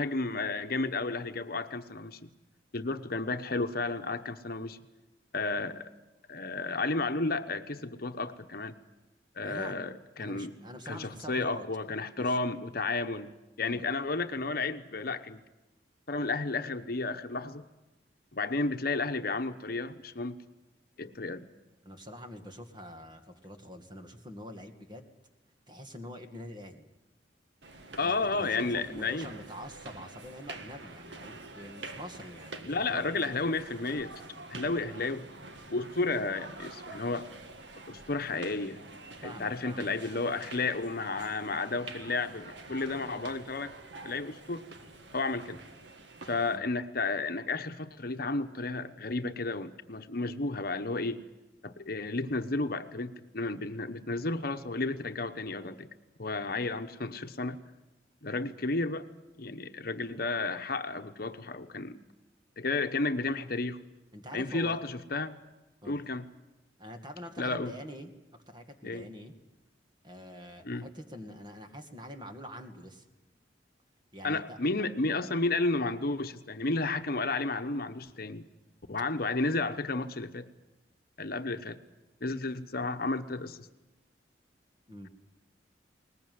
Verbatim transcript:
هاجم جامد قوي الاهلي جابه، قعد كام سنه ومشي. جilberto كان باك حلو فعلا، قعد كام سنه ومشي. آه آه علي معلول لا كسب بطولات اكتر كمان. آه كان كان شخصيه اقوى، كان احترام وتعامل. يعني انا بقول لك ان هو لعيب لا كان احترم الاهلي لاخر دقيقه اخر لحظه، وبعدين بتلاقي الاهلي بيعامله بطريقه مش ممكن. ايه الطريقه دي؟ انا بصراحه مش بشوفها في بطولات خالص، انا بشوف ان هو لعيب بجد، تحس ان هو ابن نادي الاهلي. اه اه يعني لعيب متعصب عصبيه لا اجنبي مش مصري يعني. لا لا الراجل اهلاوي مية في المية، اهلاوي اهلاوي واسطوره يعني هو اسطوره حقيقيه. انت عارف انت اللعيب اللي هو اخلاقه مع مع اداؤه في اللعب كل ده مع بعض بيطلع لك لعيب اسطوره. هو عمل كده، فانك تع... انك اخر فتره ليه تعامله بطريقه غريبه كده ومشبوهه بقى اللي هو ايه، طب إيه ليه تنزله بعد؟ طب انت بتنزله خلاص، هو ليه بترجعه تاني يقعد على الدكه؟ هو عيل عنده تمنتاشر سنه، ده راجل كبير بقى يعني. الراجل ده حقق بطولات وكان انت كده كانك بتمحي تاريخه. انت عارف في لقطه شفتها قول كام. انا انت عارف انا اكتر حاجه مضايقاني ايه؟ اكتر حاجه كانت مضايقاني ايه؟ آه حته ان انا انا حاسس ان علي معلول عنده لسه يعني. انا مين مين اصلا مين قال انه ما عندوش تاني؟ مين اللي حكم وقال عليه معلول ما عندوش تاني؟ هو عنده عادي. نزل على فكره الماتش اللي فات اللي قبل اللي فات نزل تلت ساعه عمل تلات اسيست.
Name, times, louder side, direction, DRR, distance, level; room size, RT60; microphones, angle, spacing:
voice 1, 0.0-2.2 2.7-4.8 5.3-5.9 6.3-8.7 9.4-10.5 10.9-13.3 13.6-15.4 16.1-17.6 18.3-20.4 21.0-21.5 28.0-29.3 32.6-34.1 34.5-35.3 35.7-37.3 37.9-38.8 39.2-43.7 44.0-44.6 45.1-45.6 46.3-51.2 51.6-55.9 56.2-57.6 58.2-59.1 59.4-62.0 62.6-63.8 64.3-65.4 65.8-66.3 67.4-67.7 68.8-69.0 70.6-70.9 74.2-78.4 78.9-80.5 81.2-81.8 82.2-83.6, left 3 dB, 55° left, 8 dB, 1.1 m, -32 dB
voice 2, 9.4-9.8 10.2-11.6 12.2-12.4 13.6-13.8 21.8-25.0 25.7-26.9 28.0-33.2 39.2-39.9 46.5-46.7 64.1-64.8 65.8-66.0 66.8-68.1 68.5-69.3 70.0-73.1 74.1-74.9 84.9-85.1, equal, 25° right, 5 dB, 2.2 m, -45 dB
sound 1, 27.6-46.6, right 2 dB, 80° right, 1.9 m, -47 dB
21.0 x 20.0 x 9.6 m, 1.0 s
head